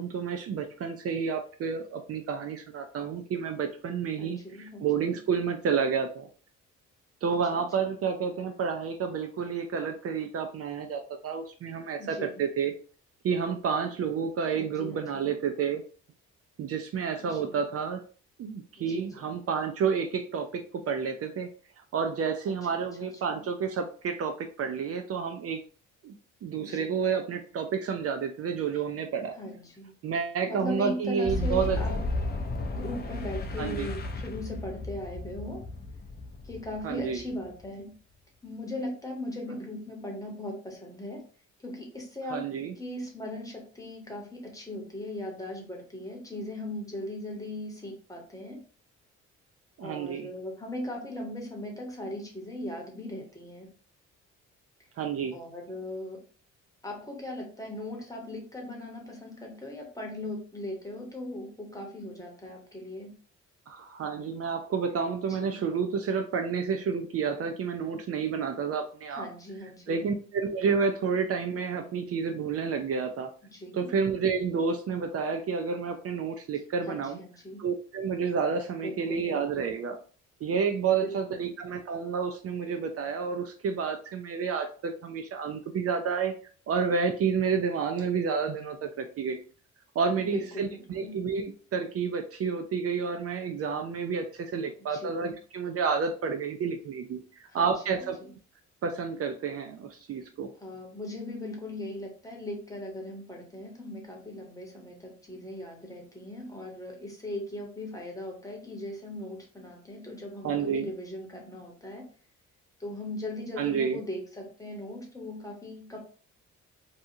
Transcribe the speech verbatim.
तो मैं श बचपन से ही आपको अपनी कहानी सुनाता हूँ कि मैं बचपन में हाँ ही जी, हाँ जी। बोर्डिंग स्कूल में चला गया था। तो वहाँ पर क्या कहते हैं पढ़ाई का बिल्कुल ही एक अलग तरीका अपनाया जाता था। उसमें हम ऐसा जी। करते थे कि हम पाँच लोगों का एक हाँ जी, ग्रुप हाँ बना जी। लेते थे, जिसमें ऐसा जी। होता था जी, कि जी। हम पाँचों एक-एक टॉपिक को पढ़ लेते थे और जैसे ही हमारे हो अच्छा, गए अच्छा। पाँचों के सबके टॉपिक पढ़ लिए तो हम एक दूसरे को जी। वह अपने टॉपिक समझा देते थे जो-जो हमने पढ़ा। अच्छा। मैं मतलब कहूँगा एक कि तरह ये एक से बहुत अच्छ आप ग्रुप में बैठ के हाँ जी। शुरू से पढ़ते आए हुए हो, ये हाँ काफ़ी अच्छी जी। बात है। मुझे लगता है मुझे भी हाँ। ग्रुप में पढ़ना बहुत पसंद है, क्योंकि इससे हाँ जी। आपकी स्मरण शक्ति काफ़ी अच्छी होती है, याददाश्त बढ़ती है, चीज़ें हम जल्दी-जल्दी सीख पाते हैं। हाँ जी। और हमें काफ़ी लंबे समय तक सारी चीज़ें याद भी रहती हैं। हाँ जी। और आपको क्या लगता है नोट्स आप लिख कर बनाना पसंद करते हो या पढ़ लो लेते हो तो वो काफ़ी हो जाता है आपके लिए? हाँ जी, मैं आपको बताऊँ तो मैंने शुरू तो सिर्फ़ पढ़ने से शुरू किया था कि मैं नोट्स नहीं बनाता था अपने हाँ आप। जी, हाँ जी। लेकिन फिर मुझे वह थोड़े टाइम में अपनी चीज़ें भूलने लग गया था। तो जी। फिर मुझे एक दोस्त ने बताया कि अगर मैं अपने नोट्स लिख कर हाँ बनाऊँ, जी, हाँ जी। तो उससे मुझे ज़्यादा समय के बिल्कुल, लिए याद बिल्कुल। रहेगा। ये एक बहुत अच्छा बिल्कुल। तरीका मैं कहूँगा उसने मुझे बताया और उसके बाद से मेरे आज तक हमेशा अंक भी ज़्यादा आए और वह चीज़ मेरे दिमाग में भी ज़्यादा दिनों तक रखी गई। और मेरी इससे बिल्कुल, लिखने बिल्कुल। की भी तरकीब अच्छी होती गई और मैं एग्ज़ाम में भी अच्छे से लिख पाता था जी। क्योंकि मुझे आदत पड़ गई थी लिखने की। हाँ आप जी, हाँ कैसा जी। पसंद करते हैं उस चीज़ को? अ, मुझे भी बिल्कुल यही लगता है, लिख कर अगर हम पढ़ते हैं तो हमें काफ़ी लंबे समय तक चीज़ें याद रहती हैं और इससे एक ये भी फ़ायदा होता है कि जैसे हम नोट्स बनाते हैं तो जब हाँ हमें कभी जी। रिविज़न करना होता है, तो हम हाँ जल्दी-जल्दी में वो जी। देख सकते हैं नोट्स तो वो काफ़ी कब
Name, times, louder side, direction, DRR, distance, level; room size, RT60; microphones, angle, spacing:
voice 1, 0.0-4.4 4.8-6.3 7.2-12.7 13.2-15.8 16.6-18.0 18.4-21.5 21.9-25.6 26.0-26.1 26.4-29.4 30.0-31.8 33.6-33.9 36.8-37.2 42.3-42.7 49.8-50.3 55.0-55.4 63.7-69.3 69.9-73.3 73.7-77.2 77.6-80.0 80.4-86.3 86.7-89.4 90.0-98.2 98.8-100.5 110.4-110.9 113.6-114.0, right 6 dB, 50° right, 6 dB, 0.4 m, -30 dB
voice 2, 4.2-5.2 7.3-7.6 12.0-12.4 14.6-15.3 17.1-17.6 18.8-19.4 22.7-23.4 26.6-27.0 29.4-29.9 30.5-32.1 32.7-35.6 36.4-37.9 38.4-41.2 41.6-42.4 42.8-48.6 49.8-53.7 55.3-56.2 56.8-63.1 65.3-65.6 69.1-70.1 73.5-73.9 76.9-77.6 78.7-79.3 81.0-81.5 90.1-91.2 94.8-95.3 97.5-98.3 100.6-112.0 112.8-116.0, left 1 dB, 10° left, 0 dB, 1.0 m, -39 dB
Boom, 31.2-37.8, left 2 dB, 35° left, 0.5 m, -34 dB
2.7 x 2.4 x 2.6 m, 0.41 s
cardioid pair, 90°, 30 cm